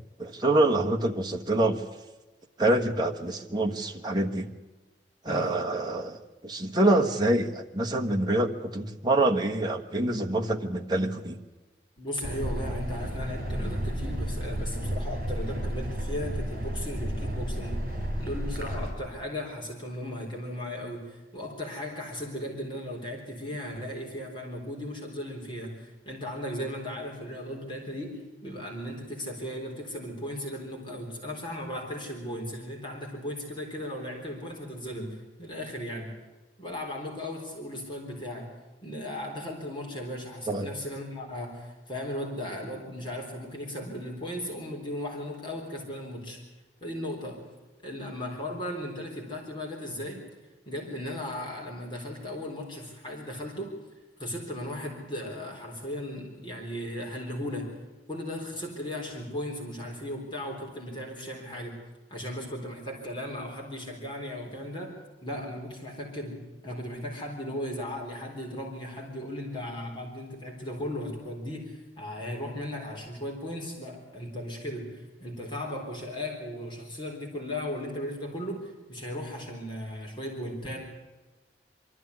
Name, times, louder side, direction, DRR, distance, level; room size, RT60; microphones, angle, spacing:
voice 1, 0.2-1.8 2.6-4.5 5.2-11.4 40.5-40.7, right 1 dB, 25° right, 2 dB, 1.4 m, -26 dB
voice 2, 12.0-36.2 36.6-38.5 38.8-46.4 46.8-47.5 47.8-50.2 50.7-53.7 54.2-57.8 58.1-61.8 62.1-64.9 65.2-80.8, left 1 dB, 30° left, 0 dB, 3.9 m, -36 dB
sound 1, 12.2-18.9, equal, 50° right, 6.9 m, -32 dB
24.0 x 13.5 x 9.6 m, 1.2 s
head